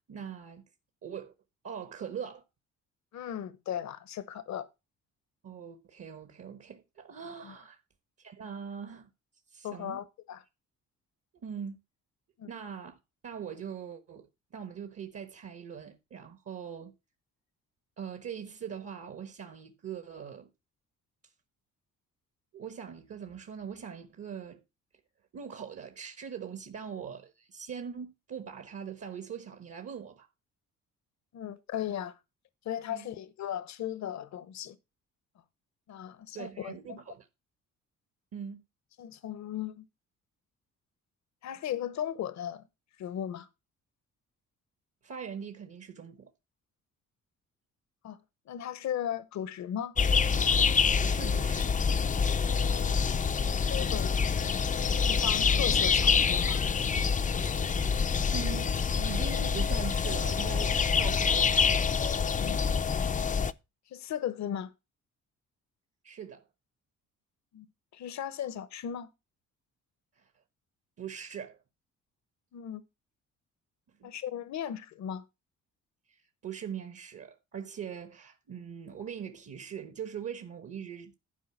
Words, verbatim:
那我哦，可乐。嗯，对了，是可乐。OK OK OK 啊，天呐，符合行，对吧？嗯，嗯，那那我就那我们就可以再猜一轮，然后呃，这一次的话，我想一个，我想一个怎么说呢？我想一个入口的吃的东西，但我先不把它的范围缩小，你来问我吧。嗯，可以呀。所以它是嗯，一个吃的东西。啊，那对，还是先我入口的。嗯，先从它是一个中国的食物吗？发源地肯定是中国。哦，那它是主食吗？是主食。是一种地方特色小吃吗？嗯，已经不算是了，应该到头了。嗯，是四个字吗？是的。是沙县小吃吗？不是。嗯，它是面食吗？不是面食，而且，嗯，我给你个提示，就是为什么我一直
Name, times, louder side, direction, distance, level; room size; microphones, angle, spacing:
voice 1, 0.1-0.6 1.0-1.3 1.6-2.4 5.4-7.8 8.2-9.1 9.5-10.0 11.3-11.8 12.4-14.3 14.5-16.9 18.0-20.5 22.5-24.6 25.3-30.3 32.9-33.1 36.3-37.3 38.3-38.6 45.0-46.3 50.9-51.7 58.3-61.6 66.0-66.4 70.2-70.3 71.0-71.6 74.0-74.1 76.1-81.1, right 7 dB, 50° right, 1.3 m, -41 dB
voice 2, 3.1-4.7 7.4-7.5 9.6-10.4 12.4-12.5 31.3-32.2 32.6-34.8 35.9-37.0 39.0-39.8 41.4-42.6 43.0-43.5 48.0-48.2 48.5-49.9 53.7-54.4 55.0-56.6 62.4-62.6 63.9-64.7 67.5-67.7 67.9-69.1 72.5-72.8 74.0-75.2, left 10 dB, 65° left, 0.9 m, -37 dB
sound 1, 50.0-63.5, left 6 dB, 25° left, 0.5 m, -26 dB
12.0 x 4.7 x 5.8 m
cardioid pair, 90°, 30 cm